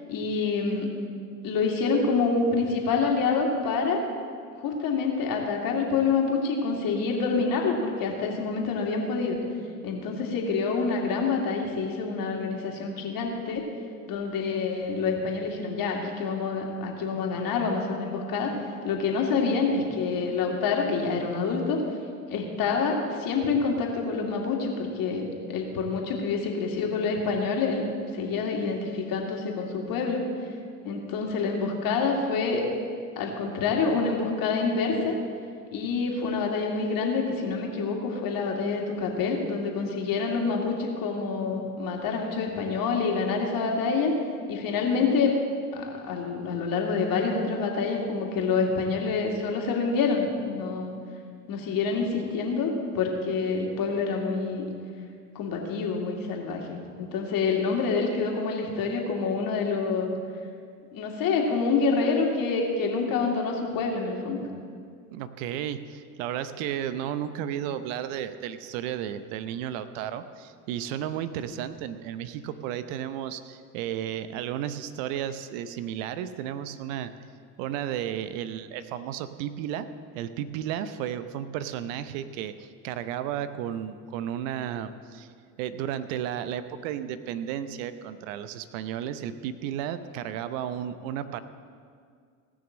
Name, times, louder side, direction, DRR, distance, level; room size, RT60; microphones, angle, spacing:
voice 1, 0.1-0.9 1.4-4.0 4.6-9.4 9.8-13.6 14.1-18.5 18.8-21.8 22.3-27.8 28.1-30.2 30.8-32.6 33.2-35.1 35.7-44.1 44.5-45.3 45.7-51.0 51.5-54.7 55.3-60.1 60.9-64.5, left 4 dB, 55° left, 0 dB, 2.7 m, -27 dB
voice 2, 65.1-77.1 77.6-79.9 80.1-85.3 85.6-91.4, right 10 dB, 65° right, 12 dB, 0.8 m, -33 dB
17.5 x 6.3 x 7.4 m, 2.2 s
hypercardioid pair, 70°, 41 cm